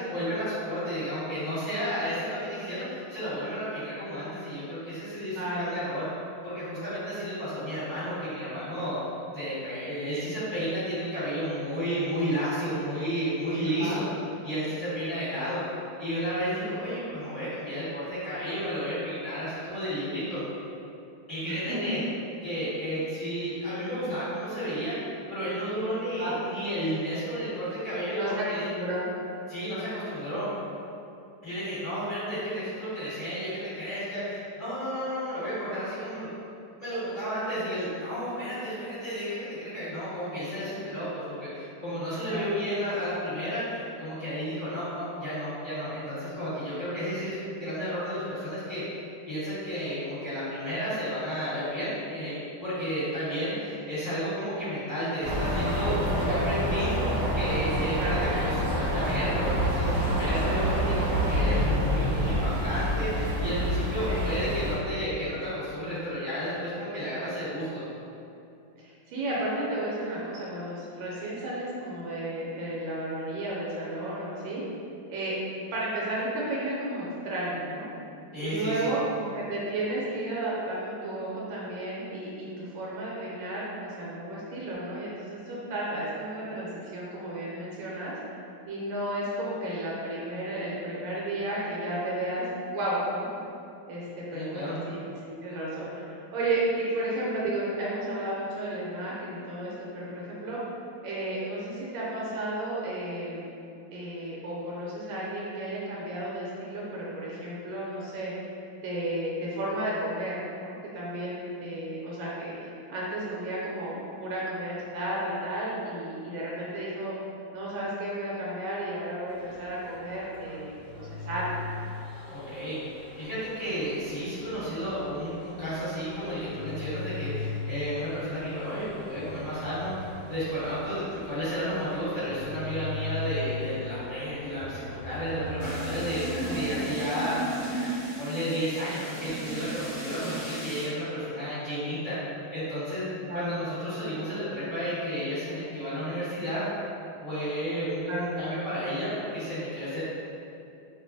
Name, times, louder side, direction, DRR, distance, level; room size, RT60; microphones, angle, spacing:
voice 1, 0.1-6.1 6.4-9.0 9.3-14.0 14.4-15.6 16.0-20.4 21.3-22.0 22.4-24.9 25.3-28.6 29.5-30.5 31.4-36.3 36.8-48.8 49.3-56.9 57.3-58.1 58.4-67.8 78.3-79.0 94.3-94.8 122.3-122.8 123.1-137.4 138.1-142.2 142.5-143.1 143.3-146.6 147.2-150.0, equal, 20° left, -16 dB, 1.4 m, -32 dB
voice 2, 5.4-5.8 13.8-14.0 21.4-21.9 26.2-26.4 28.1-28.4 28.7-29.1 40.5-40.6 42.2-42.4 58.0-58.2 64.1-64.2 68.8-74.6 75.1-75.3 75.7-77.9 78.4-88.1 88.7-92.5 92.7-93.3 93.9-100.6 101.0-103.5 103.9-108.3 108.8-117.2 117.5-121.6 136.4-136.6 143.3-143.4 148.1-148.3, right 1 dB, 85° right, -6 dB, 1.3 m, -33 dB
sound 1, 55.2-64.8, equal, 65° right, 0.9 m, -27 dB
sound 2, 119.3-137.0, left 3 dB, 75° left, 1.1 m, -39 dB
sound 3, 135.6-140.8, right 1 dB, 50° left, 0.6 m, -35 dB
2.9 x 2.4 x 2.5 m, 2.6 s
omnidirectional pair, 2.1 m